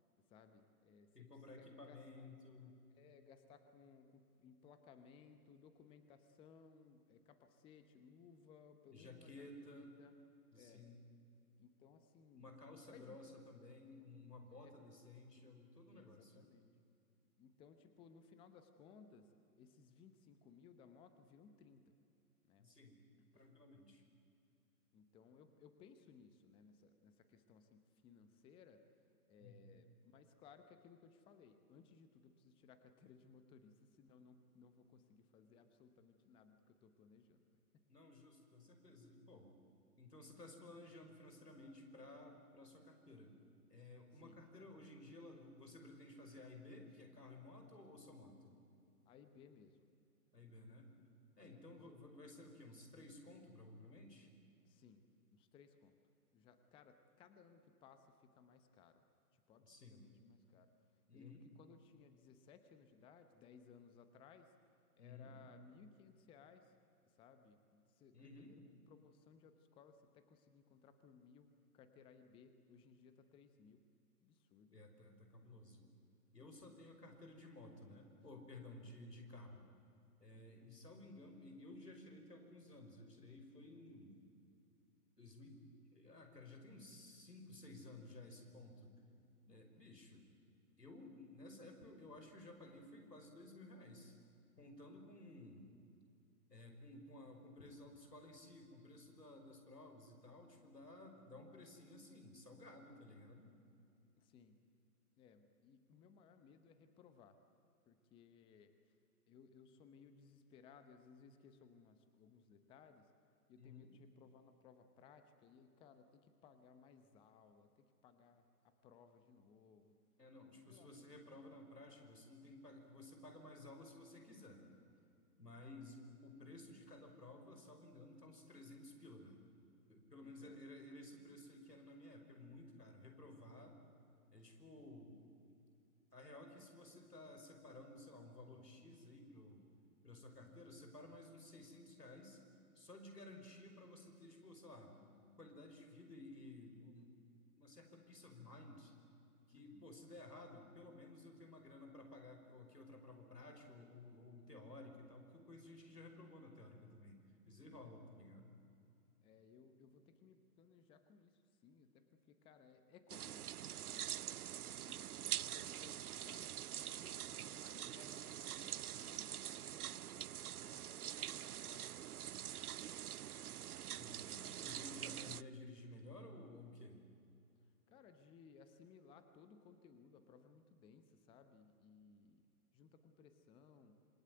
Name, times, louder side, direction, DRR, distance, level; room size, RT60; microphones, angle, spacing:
voice 1, 0.3-2.3 2.9-10.1 10.5-10.8 11.6-12.5 12.8-13.4 14.5-14.8 15.9-16.7 17.4-19.3 19.6-22.0 22.4-22.7 23.2-24.0 24.9-28.8 29.3-37.4 37.7-37.8 44.1-44.4 49.1-49.9 51.4-51.6 54.6-55.0 55.3-56.0 56.3-59.0 59.3-60.7 61.1-64.5 65.0-66.7 67.0-68.6 68.9-73.8 74.2-74.8 78.6-78.8 80.3-80.7 82.7-82.8 89.5-89.8 101.3-101.7 104.2-104.6 105.2-107.4 107.9-108.9 109.3-113.1 113.5-120.0 120.7-121.2 126.8-126.9 130.2-130.6 133.6-133.7 145.0-145.5 149.5-149.9 157.6-157.9 159.2-164.2 164.6-170.3 170.7-171.9 177.6-182.4 182.7-184.0, left 6 dB, 10° left, 9 dB, 0.9 m, -63 dB
voice 2, 1.1-2.7 8.9-9.9 10.5-11.0 12.4-16.5 22.6-23.0 23.3-24.0 29.4-29.7 37.9-39.5 40.0-43.3 43.7-48.6 50.3-50.9 51.4-54.3 59.6-60.0 61.1-61.4 65.0-65.3 68.1-68.5 74.7-75.8 76.3-79.6 80.2-84.2 85.2-88.9 89.5-90.2 90.8-94.1 94.6-95.7 96.5-103.5 113.6-113.9 120.2-124.6 125.4-129.4 129.9-133.7 134.3-135.2 135.5-135.6 136.1-139.6 140.0-142.4 142.7-144.9 145.4-147.3 147.6-148.9 149.5-157.2 157.5-158.6 174.0-177.0, left 2 dB, 90° left, 4 dB, 5.6 m, -56 dB
sound 1, 163.1-175.4, right 11 dB, 70° right, 0.6 m, -45 dB
27.0 x 22.0 x 9.3 m, 2.5 s
figure-of-eight pair, 130°, 47 cm